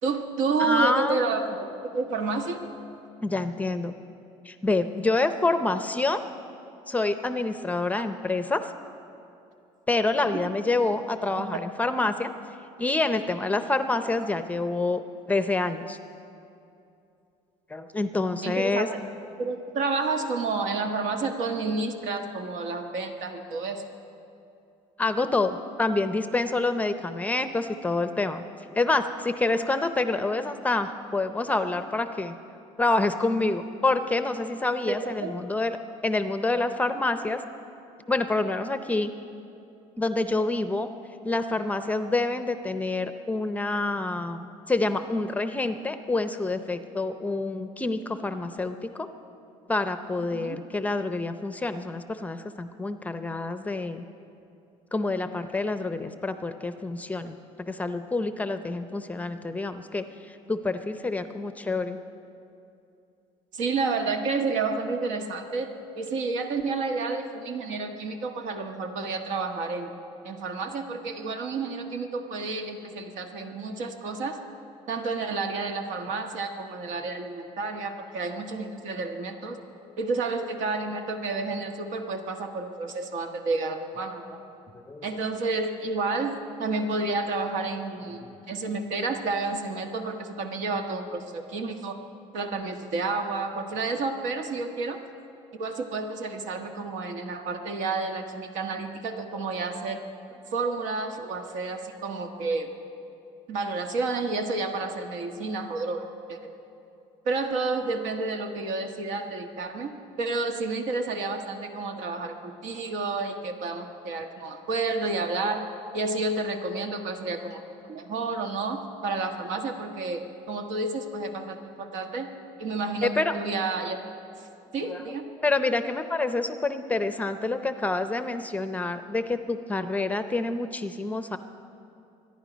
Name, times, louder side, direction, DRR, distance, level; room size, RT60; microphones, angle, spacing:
voice 1, 0.0-1.6 1.9-2.6 8.0-8.1 10.2-10.5 11.3-11.5 18.4-19.0 19.4-23.8 34.9-35.3 50.3-50.6 63.5-69.9 70.2-74.4 74.9-79.6 80.0-84.4 85.0-92.0 92.3-95.0 95.6-100.0 100.5-102.7 103.5-106.4 107.2-109.9 110.2-115.7 115.9-117.6 117.9-122.3 122.6-124.0 124.7-125.2, right 3 dB, 75° right, 4 dB, 1.5 m, -30 dB
voice 2, 0.6-1.2 3.2-3.9 4.4-6.2 6.9-8.7 9.9-12.3 12.8-15.0 15.3-16.0 17.7-18.9 25.0-32.4 32.8-35.8 36.0-37.4 38.1-39.1 40.0-40.9 41.2-49.1 49.7-54.0 54.9-62.0 84.9-85.0 88.2-88.3 123.0-123.4 124.9-125.2 125.4-131.4, left 2 dB, 10° left, 9 dB, 0.6 m, -27 dB
25.0 x 10.5 x 5.2 m, 2.7 s
cardioid pair, 135°, 13 cm